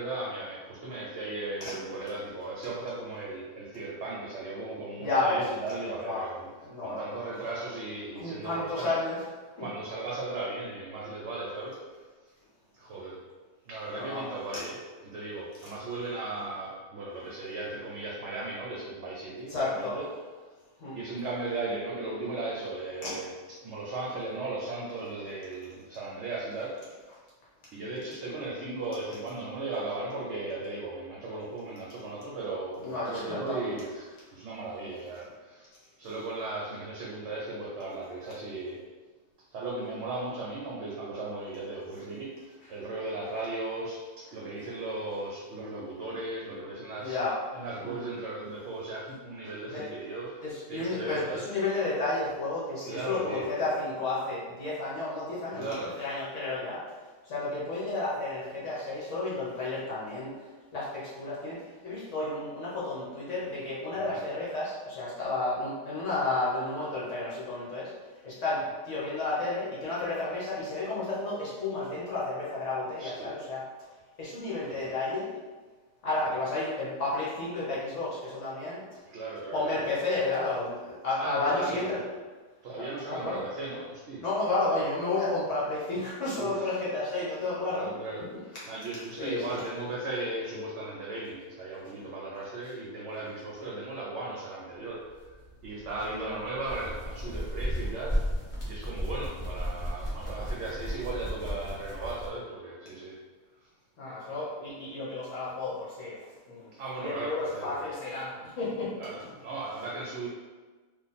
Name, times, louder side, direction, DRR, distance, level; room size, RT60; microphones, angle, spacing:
voice 1, 0.0-6.5 6.8-8.9 9.6-11.8 12.7-13.2 13.6-14.7 15.0-20.1 20.9-23.3 23.6-26.9 27.7-35.7 36.0-38.8 39.5-47.2 47.5-51.4 52.8-53.5 55.5-55.9 63.9-64.2 73.0-73.3 74.6-75.0 79.1-79.8 81.2-82.0 82.6-84.2 86.4-86.7 87.7-95.1 95.6-98.3 98.6-103.2 106.7-107.9 109.0-110.3, right 2 dB, 60° right, -5 dB, 0.9 m, -37 dB
voice 2, 5.0-5.5 6.0-6.2 6.6-7.3 8.1-9.2 13.9-14.3 19.5-20.0 20.8-21.0 23.0-23.1 32.8-33.8 47.0-47.4 47.8-48.1 49.7-49.9 50.4-56.8 57.2-60.3 60.7-67.9 68.2-73.6 74.2-75.3 76.0-78.8 79.5-82.0 83.1-83.4 84.2-87.9 88.6-88.7 89.2-89.6 96.2-96.3 97.3-97.4 104.0-106.2 106.5-106.7 107.0-109.3, left 2 dB, 65° left, -8 dB, 1.2 m, -32 dB
sound 1, 95.1-102.3, equal, 25° left, 0.9 m, -34 dB
2.8 x 2.5 x 4.1 m, 1.3 s
omnidirectional pair, 1.4 m